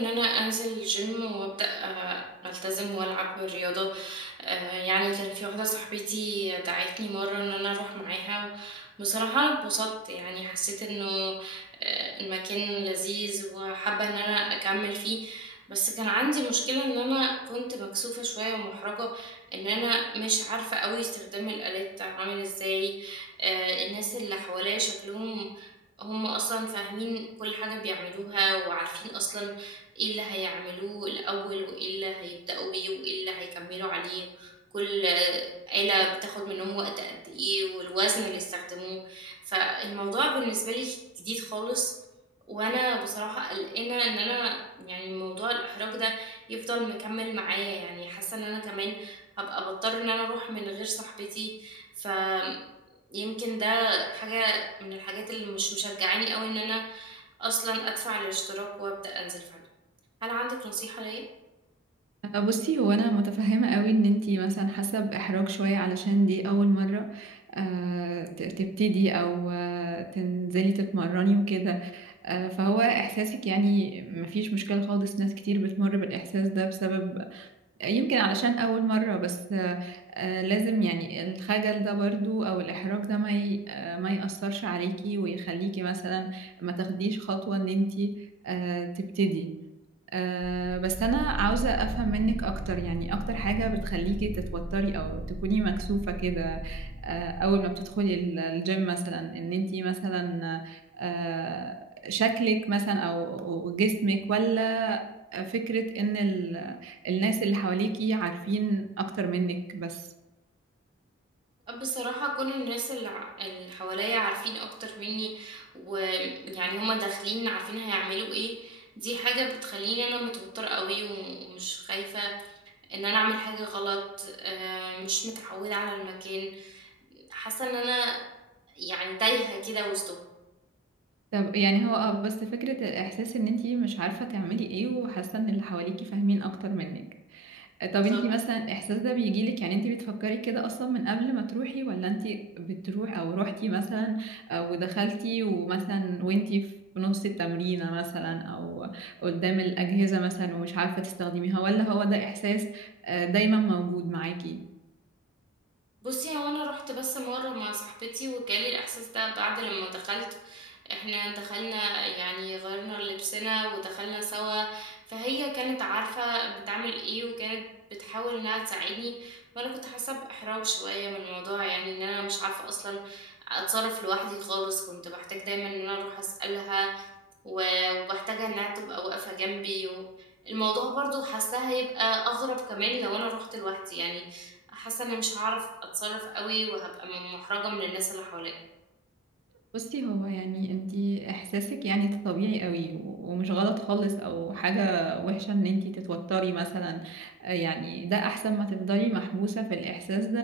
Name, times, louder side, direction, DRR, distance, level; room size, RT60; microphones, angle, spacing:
voice 1, 0.0-25.7 26.0-41.9 42.5-52.6 53.1-59.6 60.2-61.2 111.7-122.6 122.9-126.9 127.3-128.2 128.7-130.3 138.1-138.2 156.0-167.6 168.0-177.1 177.4-180.0 180.5-185.6 185.9-188.5, right 2 dB, 25° right, 0 dB, 0.6 m, -31 dB
voice 2, 62.2-77.5 77.8-88.1 88.4-89.5 90.1-101.7 102.0-105.0 105.3-110.0 131.3-137.0 137.3-146.7 146.9-154.6 189.7-200.4, right 4 dB, 85° right, 7 dB, 0.4 m, -28 dB
sound 1, 90.4-98.2, equal, 20° left, 0.6 m, -36 dB
5.0 x 4.0 x 2.6 m, 1.0 s
head